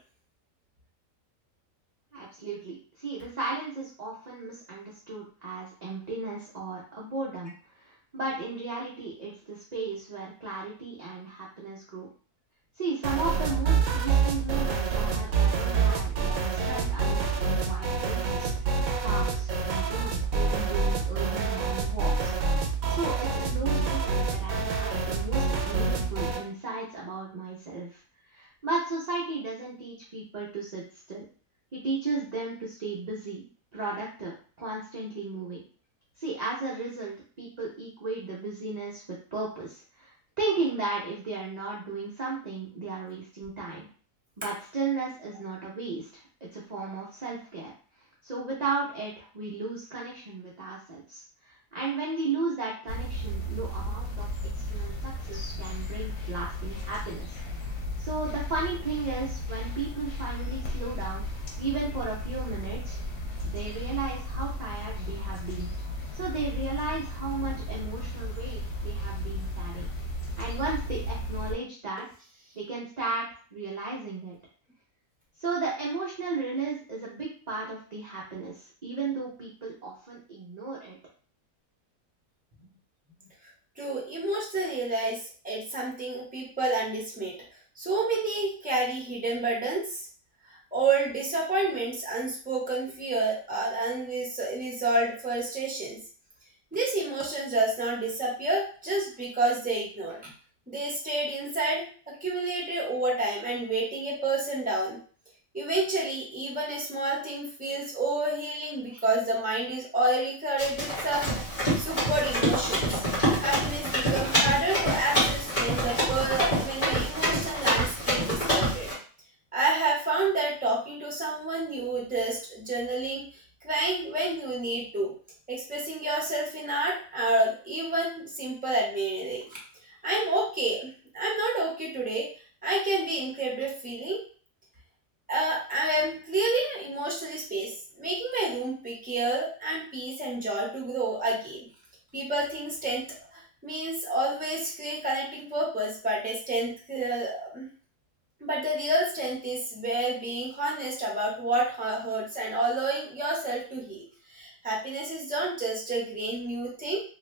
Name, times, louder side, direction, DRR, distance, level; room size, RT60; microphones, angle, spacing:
voice 1, 2.1-12.1 12.8-22.3 22.9-28.0 28.3-31.2 31.7-33.4 33.7-35.6 36.2-43.9 44.4-47.7 48.2-54.3 54.5-61.2 61.6-65.7 66.1-69.9 70.4-72.0 72.5-73.2 73.5-74.3 75.4-81.0 82.6-82.7, right 3 dB, 45° right, -4 dB, 0.6 m, -35 dB
sound 1, 13.0-26.5, right 5 dB, 85° right, 1.0 m, -27 dB
sound 2, 52.9-71.5, left 1 dB, 70° left, 1.2 m, -34 dB
voice 2, 83.8-87.3 87.8-90.0 90.7-96.0 96.7-100.2 100.7-105.0 105.5-111.4 111.8-113.0 113.4-118.9 119.5-123.2 123.6-125.1 125.5-129.6 130.0-132.3 132.6-134.2 135.3-141.6 142.1-143.0 143.3-147.7 148.4-154.0 154.3-157.0, right 2 dB, 5° right, -4 dB, 0.9 m, -29 dB
Run, 110.6-118.9, equal, 35° left, 1.7 m, -27 dB
2.9 x 2.5 x 3.1 m, 0.41 s
omnidirectional pair, 1.4 m